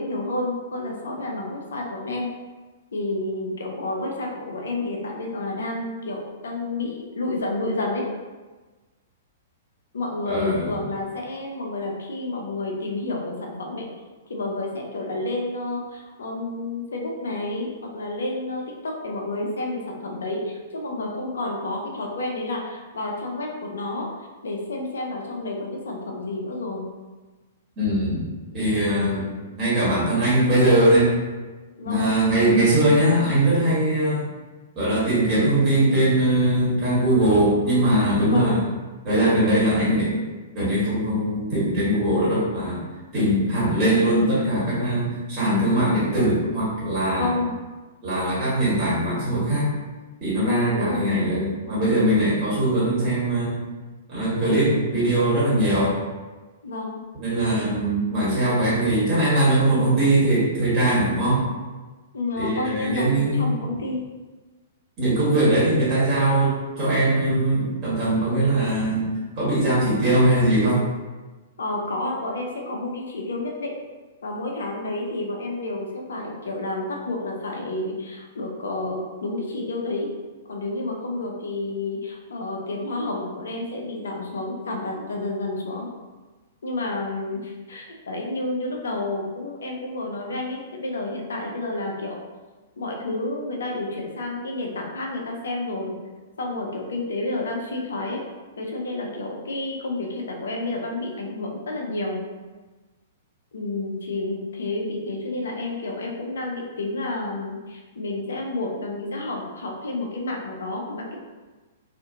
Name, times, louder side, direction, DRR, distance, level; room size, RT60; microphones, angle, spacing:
voice 1, 0.0-2.3 2.9-8.1 9.9-13.9 14.3-24.1 24.4-26.9 31.8-32.1 38.2-38.6 47.2-47.6 50.4-51.2 56.6-57.0 57.7-57.9 62.1-64.0 71.6-73.7 74.2-80.1 80.5-85.9 86.6-92.2 92.8-95.9 96.4-98.2 98.6-102.2 103.5-111.2, left 2 dB, 65° left, 0 dB, 0.5 m, -30 dB
voice 2, 10.2-10.8 27.8-28.2 28.5-29.3 29.6-31.1 31.8-34.2 34.7-38.6 39.0-40.2 40.5-42.8 43.1-47.3 48.0-49.7 50.2-53.5 54.1-55.9 57.2-61.4 62.3-63.5 65.0-70.8, right 1 dB, 30° right, -9 dB, 1.3 m, -21 dB
2.5 x 2.5 x 2.5 m, 1.3 s
figure-of-eight pair, 110°, 0 cm